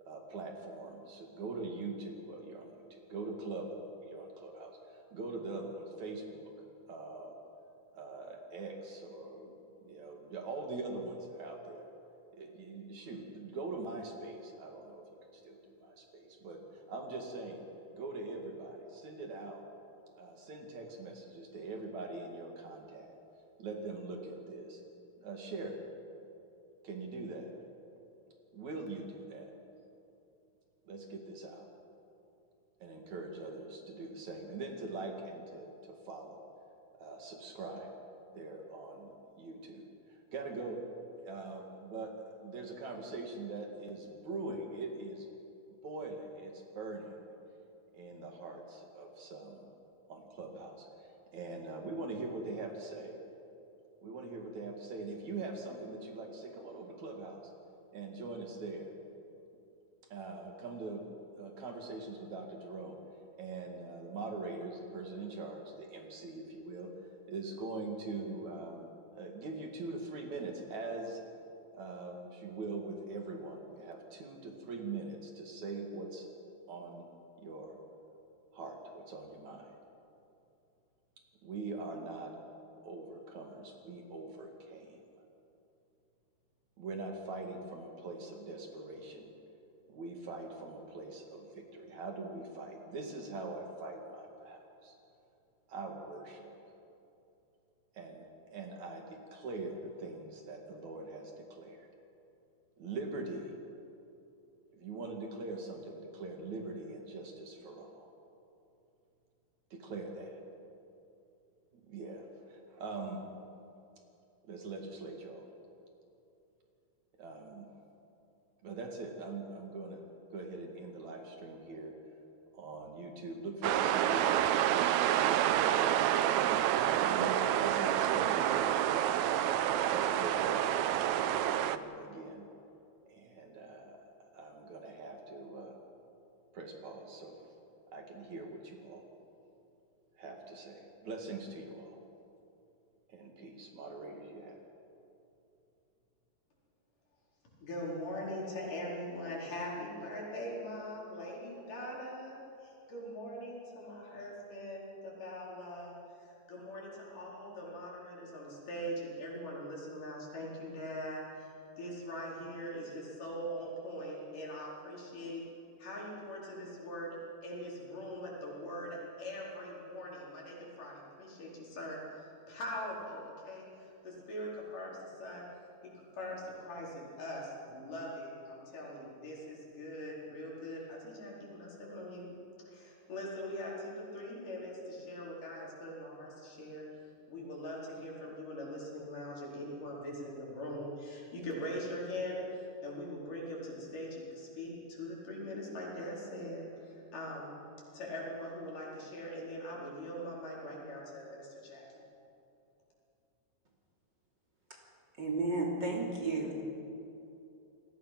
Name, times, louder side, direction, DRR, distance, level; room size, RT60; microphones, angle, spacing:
voice 1, 0.0-3.7 4.0-6.5 6.9-7.3 7.9-9.5 9.8-11.9 12.3-15.0 15.3-17.6 17.9-19.6 20.2-23.1 23.6-24.8 25.2-25.8 26.8-27.5 28.5-29.5 30.8-31.7 32.8-36.4 37.0-37.9 38.3-40.8 41.2-45.3 45.8-47.2 47.9-49.7 50.1-53.2 54.0-57.5 57.9-58.9 60.1-61.0 61.3-63.0 63.4-66.9 67.3-71.2 71.7-76.3 76.7-77.1 77.4-77.8 78.5-79.8 81.4-82.3 82.8-85.0 86.8-89.3 89.9-95.0 95.7-96.6 97.9-101.9 102.8-103.5 104.7-108.1 109.7-110.4 111.7-113.2 114.4-115.5 117.2-117.7 118.6-120.0 120.3-121.9 122.5-126.0 126.5-128.8 129.5-130.6 131.1-132.5 133.1-135.8 136.5-137.4 137.9-139.1 140.2-142.0 143.1-144.6, right 3 dB, 60° right, 3 dB, 3.4 m, -43 dB
sound 1, 123.6-131.8, right 11 dB, 75° right, 1.8 m, -28 dB
voice 2, 147.6-152.4 152.6-165.4 165.8-167.2 167.4-175.5 175.8-182.3 182.6-186.9 187.3-197.6 197.9-201.8, equal, 75° left, -4 dB, 6.1 m, -42 dB
voice 3, 205.2-206.6, right 3 dB, 35° right, -1 dB, 3.4 m, -32 dB
29.0 x 19.5 x 6.1 m, 2.7 s
omnidirectional pair, 3.8 m